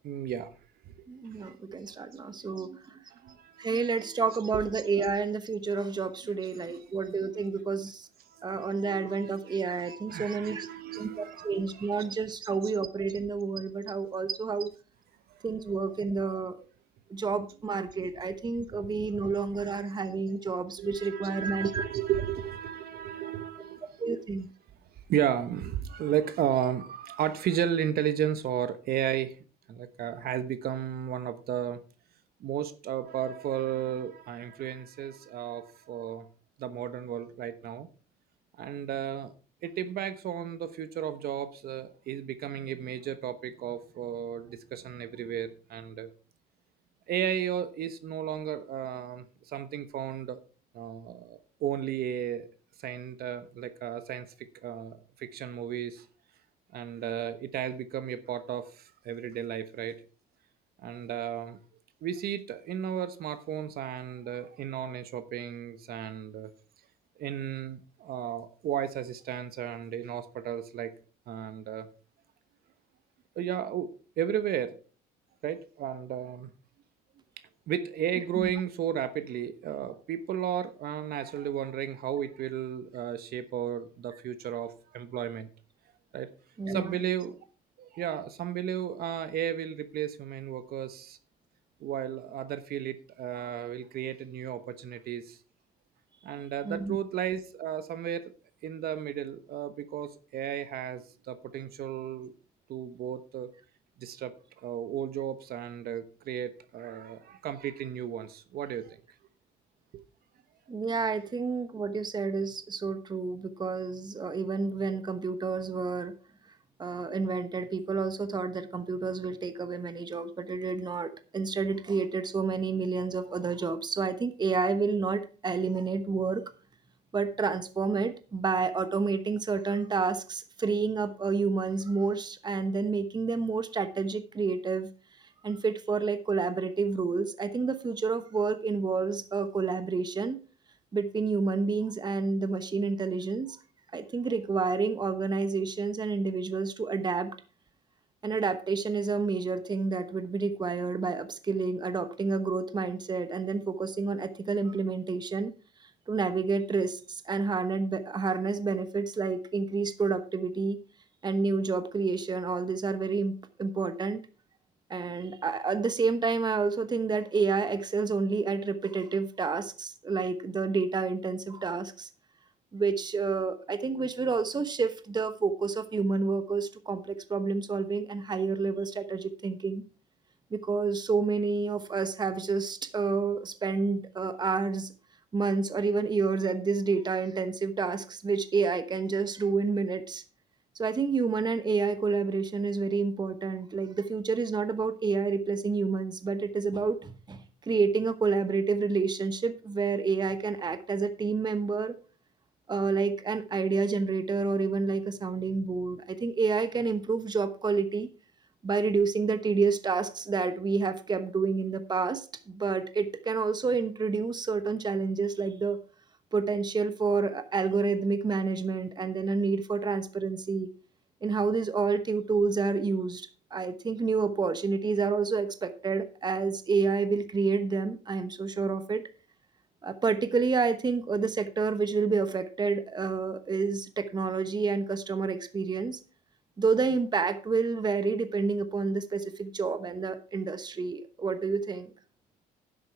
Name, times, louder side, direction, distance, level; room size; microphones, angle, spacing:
voice 1, 0.0-0.5 1.4-1.8 2.3-2.4 3.1-3.9 4.5-4.6 6.7-6.9 8.4-9.6 9.8-12.1 20.8-24.1 25.1-29.4 29.7-31.8 32.4-36.3 36.6-37.9 38.6-39.3 39.6-46.1 47.1-50.4 50.7-52.5 52.8-54.3 54.6-56.0 56.7-60.0 60.8-61.6 62.0-66.5 67.2-70.9 71.3-71.9 73.4-73.9 74.2-74.8 75.4-76.5 77.7-85.5 86.1-86.3 86.7-87.4 87.8-91.2 91.8-95.4 96.2-98.2 98.6-102.3 102.7-103.5 104.0-104.3 104.6-109.0 109.9-110.0, right 10 dB, 65° right, 1.2 m, -34 dB
voice 2, 1.1-3.0 3.6-8.1 8.4-10.7 11.0-14.7 15.4-16.6 17.1-21.9 24.0-24.5 78.3-78.5 86.6-86.9 96.6-97.0 110.7-116.1 116.8-126.4 127.1-134.9 135.4-140.4 140.9-143.6 143.9-147.3 148.2-155.5 156.1-160.8 161.2-164.2 164.9-172.1 172.7-179.8 180.5-184.9 185.3-190.2 190.8-201.9 202.7-208.1 208.6-215.8 216.3-220.7 221.2-229.0 229.8-236.0 236.6-241.9, right 4 dB, 25° right, 1.0 m, -29 dB
10.5 x 7.6 x 4.6 m
cardioid pair, 110°, 17 cm